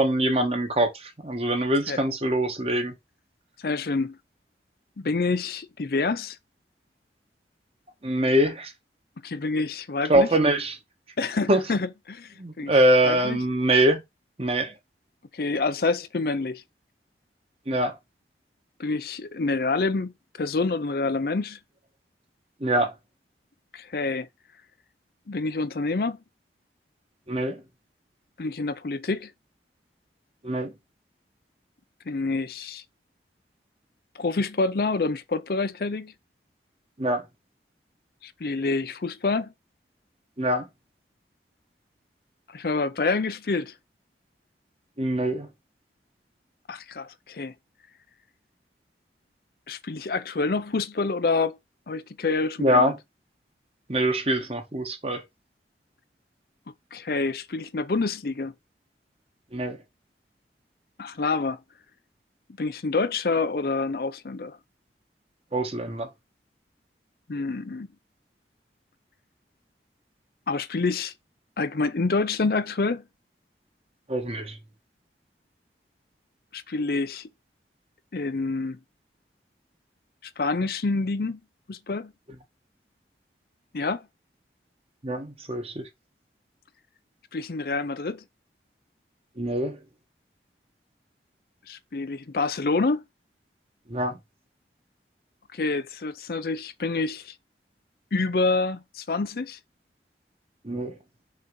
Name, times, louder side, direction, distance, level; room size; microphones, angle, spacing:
voice 1, 0.0-2.9 8.0-8.7 10.1-10.7 11.5-11.6 12.4-14.0 14.4-14.7 17.7-17.9 22.6-22.9 27.3-27.6 30.4-30.7 37.0-37.2 40.4-40.7 45.0-45.5 52.6-52.9 53.9-55.2 59.5-59.8 65.5-66.1 74.1-74.5 85.0-85.8 89.4-89.8 93.9-94.1 100.6-100.9, right 1 dB, 35° right, 1.3 m, -23 dB
voice 2, 3.6-4.2 5.0-6.4 9.2-10.3 11.2-12.3 12.6-12.8 13.0-13.4 15.3-16.6 18.8-20.1 20.4-21.6 23.7-24.3 25.3-26.2 28.4-29.3 32.1-32.8 34.1-36.1 38.2-39.5 42.5-43.7 46.7-47.5 49.7-51.6 51.9-52.9 56.9-58.5 61.0-61.6 62.6-64.6 67.3-67.9 70.5-71.1 71.6-73.0 76.5-77.3 78.1-78.8 80.2-81.4 81.7-82.1 83.7-84.1 87.3-88.2 91.7-93.0 95.5-97.3 98.1-99.6, left 3 dB, 55° left, 0.5 m, -27 dB
6.4 x 2.9 x 5.3 m
head